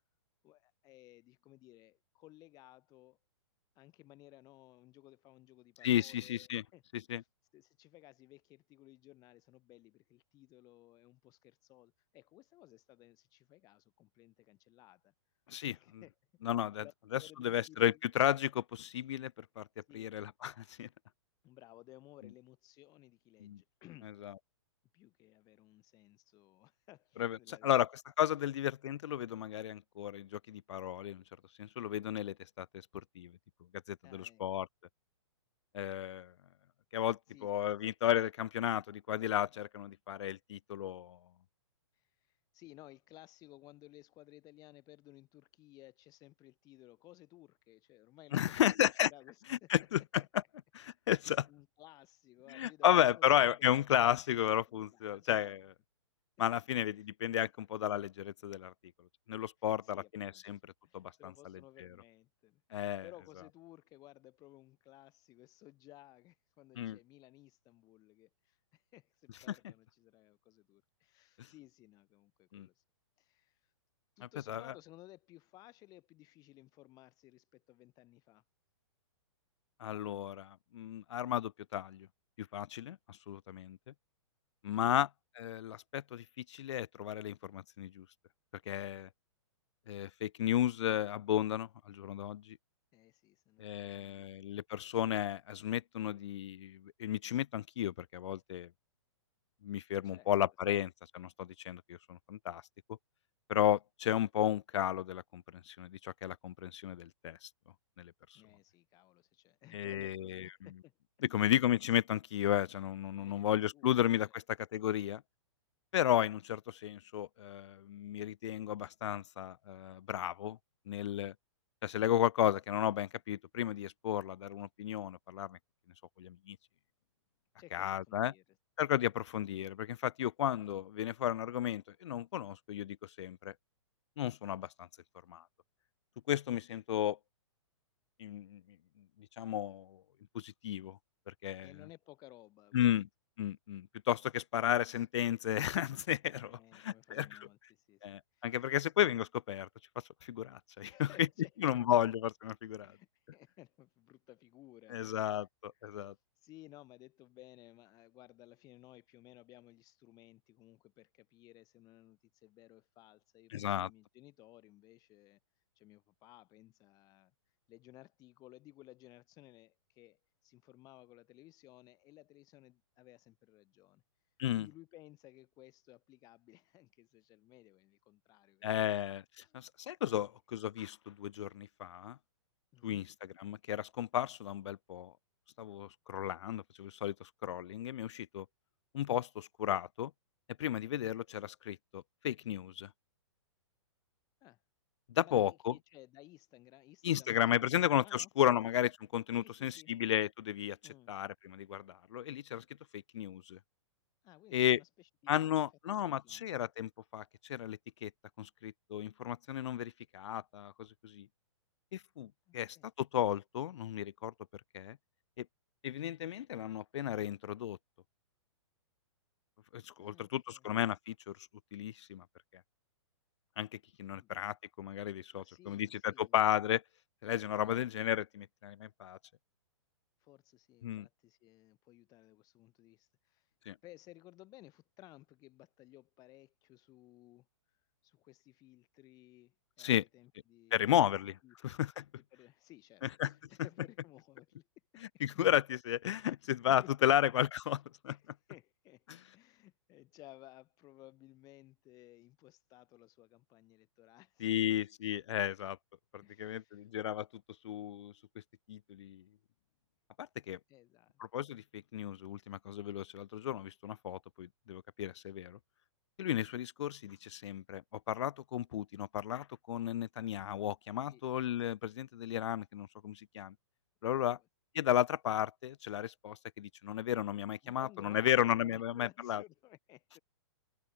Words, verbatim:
O è è di come dire, collegato anche in maniera no, un gioco che fa un gioco di Sì, sì, sì, parole. sì. Sì, sì. Se se ci fai caso i vecchi articoli di giornale sono belli perché il titolo è un po' scherzoso. Ecco, questa cosa è stata, se ci fai caso, completamente cancellata. Sì, mhmm, Perché no, no, ade la storia adesso deve essere il dell'utilizzo più tragico possibile per farti Sì. aprire la pagina. Bravo, deve muovere Mh. le emozioni di chi Mh, legge, esa più che avere un senso alla fine Preve ceh, della allora questa cosa del divertente lo vedo magari ancora, i giochi di parole in un certo senso lo vedo nelle testate sportive, tipo Gazzetta dello Ah, ecco. Sport, ehm, che a volte Sì. tipo vittoria del campionato di qua e di là cercano di fare il titolo Sì, no, il classico quando le squadre italiane perdono in Turchia e c'è sempre il titolo: "Cose turche", cioè ormai non so come uscirà quest Esa un classico, guarda, io da Vabbè, bambino però è è un classico, però funziona cioè ma alla fine vedi dipende anche un po' dalla leggerezza dell'articolo. C nello sport alla Sì, fine è appunto, sempre tutto se lo abbastanza possono leggero. permettere. Eh, Però Cose esa turche, guarda, è proprio un classico e so già che quando Mh. c'è Milan-Istanbul che se perdono ci sarà Cose turche. Sì, sì, no, comunque Mh. quello sì. Tutto Aspetta, sommato, eh secondo te è più facile o più difficile informarsi rispetto a vent anni fa? Allora, mhmm, arma a doppio taglio: più facile, assolutamente, ma, ehm, l'aspetto difficile è trovare le informazioni giuste, perché, ehm, fake news abbondano al giorno d'oggi. Eh sì, sono piene. Ehm, le persone, ehm, smettono di e mi ci metto anch'io perché a volte mi fermo un po' Certo, cer all'apparenza, cioè non sto dicendo che io sono fantastico, però c'è un po' un calo della comprensione di ciò che è la comprensione del testo nelle Eh persone. sì, cavolo se c'è. Quello è proprio Ehm, e come dico mi ci metto anch'io eh, cioè non non non non Eh, voglio tutti, escludermi da tutti. questa categoria, però in un certo senso, ehm, mi ritengo abbastanza, ehm, bravo nel cioè se leggo qualcosa che non ho ben capito, prima di esporla, dare un'opinione o parlarne, che ne so, con gli amici, a Cerchi di casa, eh, approfondire. cerco di approfondire, perché infatti io quando viene fuori un argomento e non conosco, io dico sempre: "Non sono abbastanza informato." Su questo mi sento in in diciamo in positivo E non perché è poca roba mh, questo. mh, mh, piuttosto che sparare sentenze a zero, Eh, come fanno cerco molti, sì, sì. eh, anche perché se poi vengo scoperto ci faccio una figuraccia io, quindi io non Certo. voglio farci una figura Brutta figura, no? Esatto, esa Sì, no, ma hai detto bene, ma, ehm, guarda alla fine noi più o meno abbiamo gli strumenti comunque per capire se una notizia è vera o è falsa. Io penso ai miei Esatto. genitori invece, cioè mio papà pensa legge un articolo, è di quella generazione che si informava con la televisione e la televisione aveva sempre ragione. Quindi Mh. lui pensa che questo è applicabile anche ai social media, quindi il contrario capito? Eh, ma s sai cosa ho cosa ho visto due giorni fa su Mh-mh. Instagram, che era scomparso da un bel po', stavo scrollando, facevo il solito scrolling e mi è uscito un post oscurato e prima di vederlo c'era scritto: "Fake news". Ah, Da ma di chi poco cioè da Instagra Instagram Instagram, hai presente stesso? quando ti Ah-ah. oscurano, magari c'è un Sì, contenuto sì, sì. sensibile e tu devi Mh. accettare prima di guardarlo, e lì c'era scritto "fake news". Ah, quindi c'è una E specie di hanno effetto no, ma spam. c'era tempo fa che c'era l'etichetta con scritto "informazione non verificata", cose così, e fu che è Okay. stato tolto, non mi ricordo perché, e evidentemente l'hanno appena reintrodotto. F e sc Ah, oltretutto okay. secondo me è una feature s utilissima perché anche chi chi non è Mh. pratico magari dei social, come Sì, dici te tuo sì. padre, se legge una roba del genere ti metti l'anima in pace. Forse sì, Mh. infatti sì, ehm, può aiutare da questo punto di vista. Sì. Beh, se ricordo bene fu Trump che battagliò parecchio su su questi filtri, ehm, Sì, ai sì, tempi per di rimuoverli. sì, per sì certo, per rimuoverli. Figurati se se va a tutelare qualcosa. E già va probabilmente impostato la sua campagna elettorale su Sì, questo. sì, eh, esatto. Praticamente gli girava tutto su su questi titoli. A parte che, a Esa proposito di fake news, ultima cosa veloce, l'altro giorno ho visto una foto, poi devo capire se è vero, che lui nei suoi discorsi dice sempre: "Ho parlato con Putin, ho parlato con Netanyahu, ho Sì. chiamato il presidente dell'Iran", che non so come si chiami, bla bla bla, e dall'altra parte c'è la risposta che dice: "Non è vero, non mi ha mai Un po' chiamato, non è vero, non ne mi ingorata, aveva mai parla" assolutamente.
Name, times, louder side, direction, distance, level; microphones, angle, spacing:
voice 1, 0.4-3.2 3.8-6.8 7.1-7.3 7.5-15.1 15.6-16.1 16.4-16.9 17.2-18.0 19.9-20.1 21.4-24.1 24.9-27.7 28.4-28.5 34.0-34.4 37.3-37.5 37.8-37.9 41.9-49.7 51.2-53.7 54.7-55.6 56.9-57.1 57.4-57.5 59.6-72.8 73.2-73.7 74.2-78.4 92.9-94.3 100.0-100.3 108.3-111.5 113.2-113.5 113.7-113.9 127.6-128.4 133.1-133.2 141.6-142.9 146.4-148.8 150.8-151.8 152.8-155.5 155.7-178.9 179.3-179.6 180.1-180.3 182.7-183.0 194.4-194.6 195.2-198.5 199.3-199.9 200.8-201.1 204.2-205.6 206.0-206.5 212.5-212.9 219.9-220.7 224.1-224.3 225.3-226.4 227.6-227.9 230.2-233.5 233.8-241.1 241.4-241.5 242.3-244.7 246.2-246.4 246.6-247.2 248.1-249.1 249.3-254.9 256.2-256.9 260.7-261.2 271.0-271.2 274.1-274.5 277.6-280.2, left 18 dB, 25° left, 7.1 m, -59 dB
voice 2, 5.8-6.6 7.1-7.2 15.5-15.8 16.4-16.8 17.1-19.7 19.9-20.9 23.4-23.6 24.2-24.3 27.2-27.9 28.2-31.2 31.6-32.7 33.2-33.3 33.9-34.7 35.7-36.3 36.9-41.2 48.3-49.1 49.5-50.2 50.7-51.5 52.5-55.7 56.4-58.7 59.3-61.1 62.7-63.0 66.8-67.0 72.5-72.7 74.5-74.6 79.8-82.1 82.4-83.0 83.3-83.8 84.6-85.1 85.4-88.0 88.7-89.1 89.9-92.6 93.6-98.7 99.6-102.6 103.5-107.5 108.0-108.1 109.7-110.5 111.3-115.2 115.9-120.6 120.9-121.3 121.8-125.6 126.2-126.6 127.7-128.3 128.8-133.5 134.2-134.9 135.3-135.4 136.3-137.2 138.2-138.6 139.4-140.0 140.3-141.0 141.3-141.7 142.7-143.1 143.4-147.5 148.0-149.7 150.2-150.6 151.0-151.3 151.6-152.9 154.9-156.1 163.5-163.9 174.4-174.7 178.6-179.2 179.5-182.2 182.8-185.1 185.6-188.5 188.9-190.1 190.6-192.9 195.1-195.7 197.0-200.8 201.1-202.6 202.9-203.6 204.5-204.8 205.3-207.2 207.5-208.1 208.4-211.3 211.9-214.3 214.7-215.0 215.4-215.5 215.8-217.8 219.7-221.4 221.7-222.2 223.6-223.7 224.0-226.8 227.2-229.2 230.8-231.1 233.7-233.8 239.8-240.0 240.7-241.4 241.6-242.0 243.2-243.3 245.2-248.1 249.1-249.2 254.4-255.8 256.4-257.3 257.6-258.1 258.7-259.2 260.2-260.6 261.3-265.6 266.2-273.5 274.0-274.4 274.7-279.4, left 11 dB, 65° left, 0.4 m, -33 dB
hypercardioid pair, 160°, 16 cm